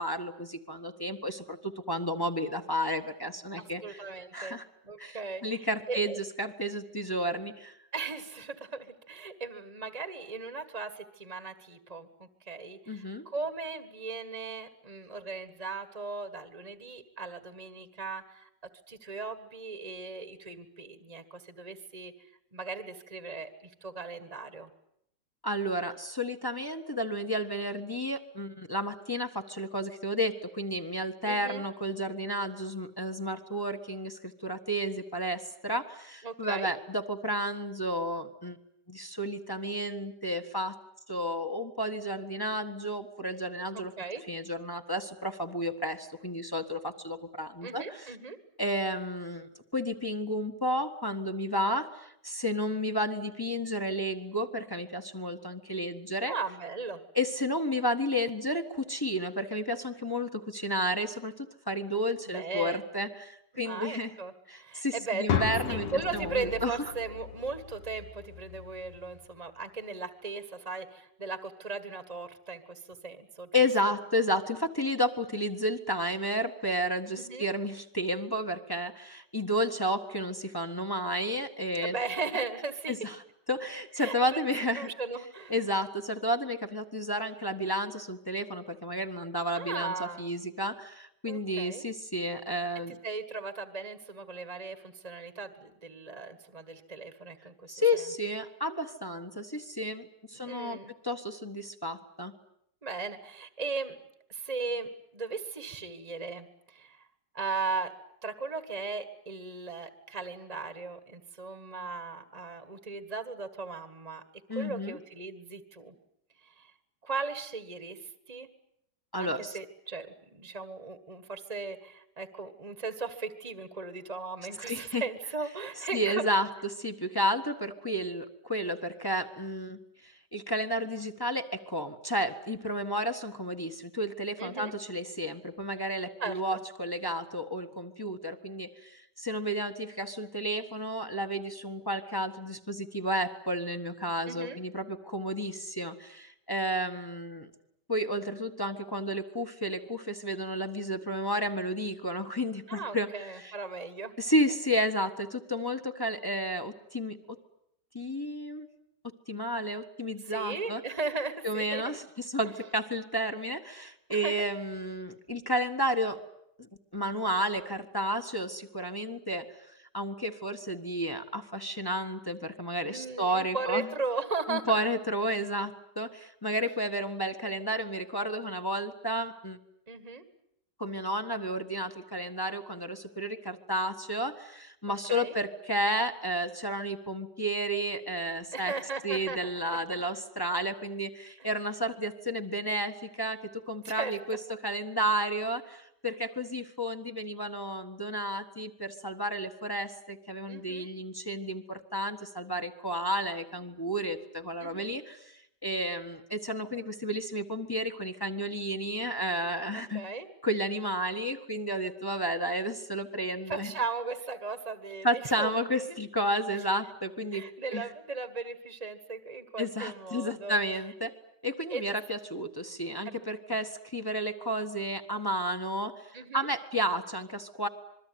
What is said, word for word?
farlo così quando ho tempo e soprattutto quando ho mobili da fare, perché adesso non è che Assolutamente, okay. li E carteggio, e scarteggio tutti i giorni. Assolutamente. E, mhmm, magari in una tua settimana tipo, okay, Mh-mh. come viene, mhmm, organizzato dal lunedì alla domenica, uhm, tutti i tuoi hobby e i tuoi impegni? Ecco, se dovessi magari descrivere il tuo calendario. Allora, solitamente dal lunedì al venerdì, mhmm, la mattina faccio le cose che ti avevo detto, quindi mi Mh-mh. alterno col giardinaggio, sm ehm, smart working, scrittura tesi, palestra. Poi vabbè, Okay. dopo pranzo, mhmm, di solitamente faccio o un po' di giardinaggio, oppure il giardinaggio lo faccio a Okay. fine giornata. Adesso però fa buio presto, quindi di solito lo faccio dopo pranzo. Mh-mh, mh-mh. Ehm, poi dipingo un po' quando mi va, se non mi va di dipingere leggo, perché mi piace molto anche leggere, Ah, bello. e se non mi va di leggere cucino, perché mi piace anche molto cucinare e soprattutto fare i dolci e le Beh, torte. Quindi ah, ecco. sì, Eh sì, beh, d'inverno sì, mi quello piace ti prende molto. forse mo molto tempo ti prende quello, insomma, anche nell'attesa, sai, della cottura di una torta in questo senso, giusto? Esatto, esatto. Infatti lì dopo utilizzo il timer per Mh-mh. gestirmi il tempo, perché i dolci a occhio non si fanno mai Eh e beh, sì. esatto. Certe volte mi Non si è bruciano. esatto, certe volte mi è capitato di usare anche la bilancia sul telefono, perché magari non andava la bilancia Ah, fisica. Quindi okay. sì, sì, E ti ehm sei trovata bene, insomma, con le varie funzionalità d del insomma, del telefono, ecco, in questo Sì, senso. sì, abbastanza, sì, sì, sono Mh. piuttosto soddisfatta. Bene. E se dovessi scegliere, uhm, tra quello che è il calendario, insomma, uhm, utilizzato da tua mamma e quello che Mh-mh. utilizzi tu, quale sceglieresti? Allora Anche s se cioè, diciamo u un forse, ecco, un senso affettivo in quello di tua mamma in Sì, questo senso, sì, ecco. esatto, sì, più che altro per quiel quello perché, mhmm, il calendario digitale è com cioè i promemoria son comodissimi. Tu il telefono Mh-mh. tanto ce l'hai sempre, poi magari hai l'Apple Certo. Watch collegato o il computer, quindi se non vedi la notifica sul telefono la vedi su un qualche altro dispositivo Apple nel mio caso, Mh-mh. quindi proprio comodissimo. Ehm, poi oltretutto anche quando ho le cuffie, le cuffie se vedono l'avviso del promemoria me lo dicono, quindi Ah, proprio okay, ancora meglio. sì, sì, esatto, è tutto molto cal ehm, ottimi otti ottimale, Sì, ottimizzato, più o meno, sì. adesso ho azzeccato il termine. Ehm, il calendario s manuale, cartaceo, sicuramente ha un che forse di affascinante, perché magari è Mh, un po' storico, retrò. un po' retrò, esatto. Magari puoi avere un bel calendario. Mi ricordo che una volta, mhmm Mh-mh. con mia nonna avevo ordinato il calendario quando ero alle superiori cartaceo, ma solo Okay. perché, ehm, c'erano i pompieri, ehm, sexy della dell'Australia, quindi era una sorta di azione benefica che tu compravi Certo. questo calendario, perché così i fondi venivano donati per salvare le foreste che avevano Mh-mh. degli incendi importanti, salvare i koala, i canguri e tutte quelle robe lì. Mh-mh. Ehm, e c'erano quindi questi bellissimi pompieri con i cagnolini, ehm, Okay. con gli animali, quindi ho detto: "Vabbè dai, adesso lo prendo e" Facciamo questa cosa de dei Facciamo fondi, queste cose, esatto, quindi della della beneficenza in in qualche esatto, modo. esattamente. E quindi E mi era gius piaciuto, sì, anche perché scrivere le cose a mano a me Mh-mh. piace, anche a scuola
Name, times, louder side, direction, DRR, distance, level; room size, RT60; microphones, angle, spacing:
voice 1, 0.0-4.0 4.3-4.6 5.0-7.7 12.9-13.2 25.4-38.6 38.9-40.7 41.1-43.9 44.3-48.1 48.6-56.3 57.1-64.1 64.5-66.8 73.5-81.9 82.9-83.2 83.5-84.9 85.5-93.0 97.7-100.8 101.0-102.3 114.5-115.0 119.1-119.6 124.6-125.0 125.9-147.5 147.9-153.1 153.4-153.5 154.2-157.4 157.9-158.7 159.3-160.8 161.4-166.2 166.9-169.7 169.9-173.9 174.5-179.6 180.8-188.7 189.0-194.4 194.6-210.0 210.4-213.7 215.0-217.4 217.7-217.8 219.6-221.1 221.4-227.7, equal, 15° left, 4 dB, 1.5 m, -32 dB
voice 2, 3.6-6.2 7.9-18.5 18.9-22.1 22.5-24.7 31.2-31.6 36.2-36.7 43.7-44.2 47.6-48.4 56.3-57.0 62.3-62.8 63.6-65.3 65.7-73.5 77.1-77.5 81.8-82.9 83.9-85.6 89.5-90.3 91.3-91.8 92.9-97.8 100.3-100.9 102.8-104.0 104.3-107.0 107.3-108.0 108.2-114.2 114.5-115.9 116.4-116.7 117.0-118.5 119.2-126.2 127.0-127.1 134.4-134.7 136.2-136.6 144.2-144.6 152.7-154.1 160.2-162.0 164.1-164.5 172.8-174.8 179.9-180.2 185.1-185.4 188.5-189.4 189.6-189.8 191.4-191.5 193.8-194.2 200.5-200.9 204.6-204.9 209.7-210.3 213.5-216.0 217.3-220.5 221.7-221.8 223.0-223.2 226.1-226.5, right 4 dB, 20° right, 10 dB, 1.6 m, -37 dB
sound 1, 65.3-69.3, left 7 dB, 75° left, 2.1 m, -35 dB
26.5 x 22.0 x 9.4 m, 0.75 s
omnidirectional pair, 1.9 m